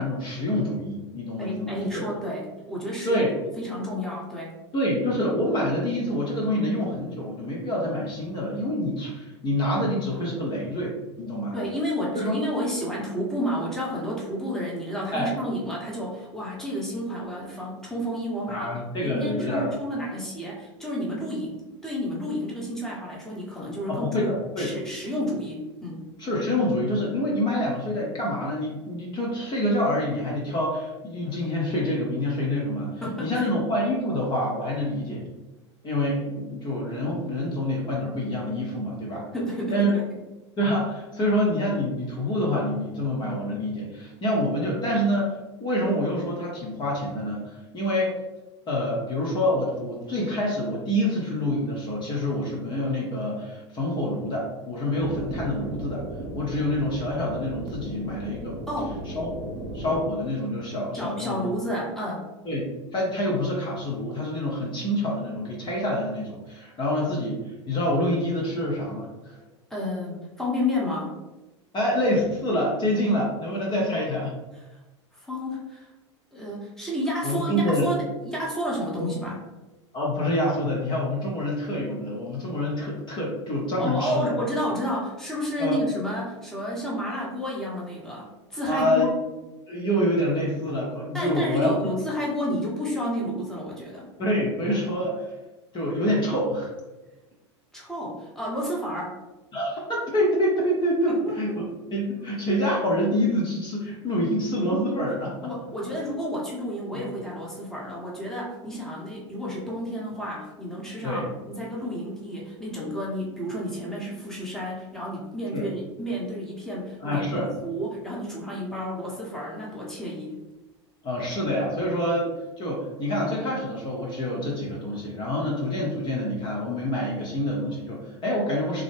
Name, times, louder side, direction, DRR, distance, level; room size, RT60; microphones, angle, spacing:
voice 1, 0.0-2.0 3.0-3.3 4.7-11.6 12.1-12.4 15.1-15.3 18.5-19.7 23.9-24.7 26.2-35.3 35.8-39.3 39.7-39.9 40.6-45.3 45.6-48.1 48.7-56.0 56.3-58.6 59.1-61.5 62.4-69.4 71.7-74.3 77.2-77.9 78.9-79.1 79.9-84.3 85.6-85.8 88.7-89.1 89.7-91.9 94.2-95.1 95.7-96.7 99.5-101.6 101.9-105.5 106.9-107.0 111.0-111.3 115.5-115.6 117.0-117.5 121.0-128.8, left 1 dB, 30° left, -3 dB, 0.9 m, -27 dB
voice 2, 1.4-3.2 3.6-4.5 11.5-18.7 19.0-21.5 21.8-24.3 24.6-26.1 33.0-33.5 39.3-40.0 58.7-59.0 60.9-62.3 69.7-71.1 75.2-75.9 76.3-79.4 83.8-89.2 91.1-94.1 97.7-99.2 101.1-101.3 105.4-120.4, equal, 5° left, -5 dB, 1.0 m, -31 dB
sound 1, 55.0-60.0, right 2 dB, 50° right, 0.6 m, -36 dB
3.7 x 2.0 x 3.3 m, 1.1 s
hypercardioid pair, 85°, 15 cm